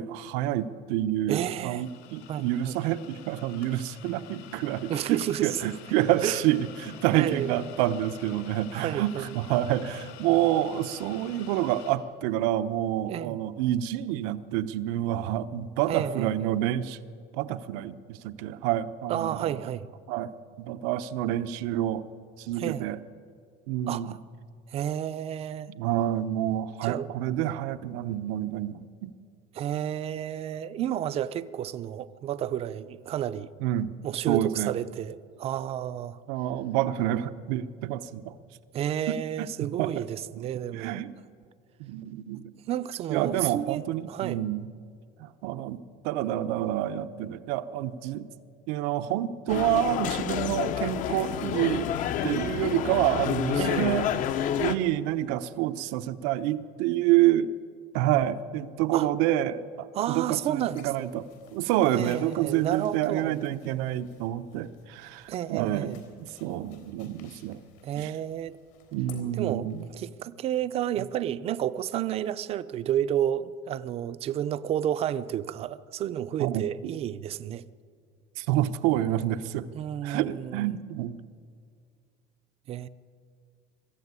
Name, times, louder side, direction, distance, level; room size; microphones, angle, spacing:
voice 1, 0.0-17.0 17.3-19.7 20.1-22.1 22.4-23.0 23.7-24.1 25.7-29.1 33.6-34.0 34.3-34.7 36.3-38.4 39.1-40.1 40.4-40.5 40.7-41.2 41.8-42.5 43.1-44.7 45.2-48.3 48.7-51.9 52.2-54.1 54.6-57.5 57.9-67.6 68.0-68.1 68.9-69.8 76.4-76.9 78.4-79.7 80.0-81.2, right 13 dB, 85° right, 0.9 m, -28 dB
sound 1, 1.3-12.0, left 7 dB, 60° left, 2.4 m, -47 dB
voice 2, 1.3-1.8 2.3-2.7 4.9-5.7 6.2-6.4 7.1-7.6 8.7-9.3 13.1-13.4 15.9-16.5 19.1-19.9 22.6-22.9 23.9-24.2 24.7-25.7 26.8-27.1 29.5-33.5 34.0-36.2 38.7-41.0 42.7-44.4 53.6-53.9 58.9-59.1 59.9-61.1 62.0-63.4 65.3-66.0 67.8-68.6 69.4-69.7 69.9-77.6 79.7-80.8 82.7-82.9, right 11 dB, 30° right, 0.5 m, -31 dB
Village center activity, 49.5-54.8, left 10 dB, 40° left, 0.7 m, -29 dB
sound 2, 60.0-70.0, left 6 dB, 75° left, 3.8 m, -55 dB
22.0 x 13.5 x 9.6 m
cardioid pair, 180°, 19 cm